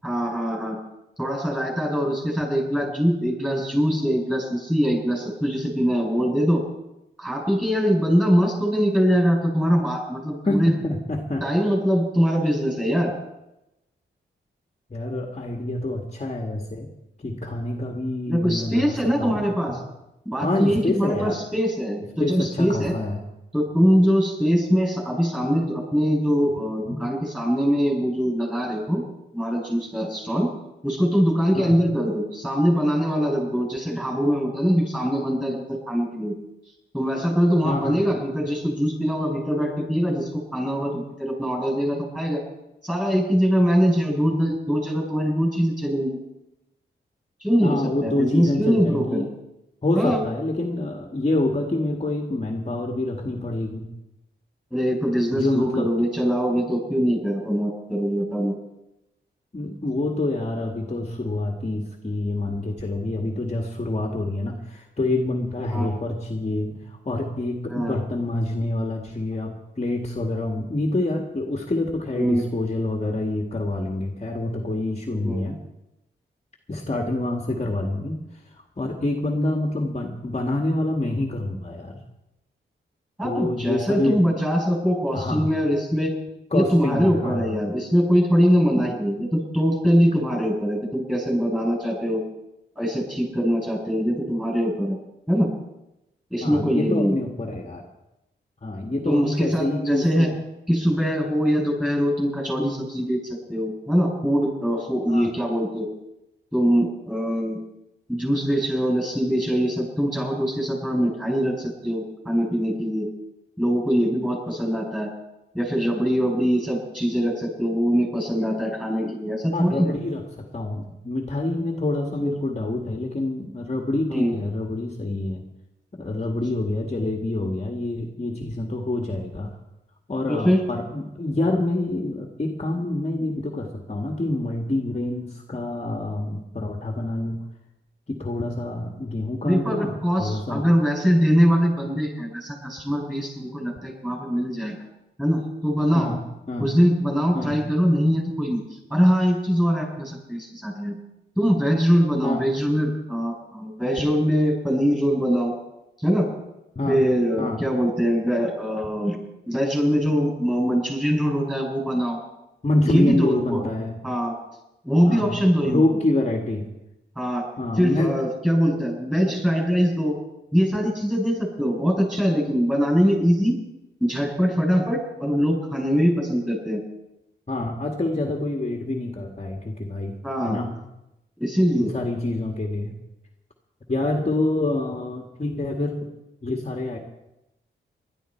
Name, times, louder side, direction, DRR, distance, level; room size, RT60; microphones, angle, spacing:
voice 1, 0.0-0.7 1.2-6.6 7.2-10.7 11.4-13.1 18.3-19.8 20.2-23.0 23.5-29.0 29.3-30.5 30.8-36.3 36.9-42.4 42.8-46.2 47.4-49.3 49.9-50.2 54.7-58.5 65.7-65.9 67.7-68.0 72.1-72.4 75.2-75.4 83.2-86.1 86.5-89.3 89.5-92.2 92.7-95.0 95.3-95.5 96.3-97.1 99.0-100.3 100.7-105.9 106.5-107.6 108.1-113.1 113.6-115.1 115.5-120.0 122.2-122.3 124.1-124.3 130.3-130.6 139.4-144.8 145.2-146.1 146.6-148.6 148.9-151.0 151.4-155.5 156.0-156.3 156.9-159.2 159.5-162.2 162.8-163.6 164.0-164.3 164.8-166.0 167.1-167.5 167.8-170.2 170.5-173.5 174.0-176.8 180.2-180.6 181.4-181.9, equal, 5° right, -1 dB, 7.9 m, -22 dB
voice 2, 10.4-11.4 14.9-16.9 17.2-19.4 20.4-21.4 22.2-23.2 26.9-27.0 31.5-31.8 37.6-38.0 47.6-49.3 49.8-53.9 55.3-55.9 59.5-75.6 76.7-78.2 78.8-82.0 83.2-84.2 85.1-85.5 86.5-87.6 96.4-97.8 98.6-100.3 105.1-105.3 119.5-125.4 125.9-129.5 130.1-137.4 138.1-140.7 145.9-146.2 146.5-146.7 147.3-147.6 152.2-152.4 156.8-157.0 157.4-157.6 162.6-164.0 165.0-165.4 165.6-166.7 167.6-168.2 177.5-180.2 180.4-180.7 181.7-183.0 183.9-186.0 186.4-187.0, left 2 dB, 30° left, 2 dB, 1.9 m, -27 dB
20.0 x 12.5 x 4.5 m, 0.90 s
cardioid pair, 65°, 20 cm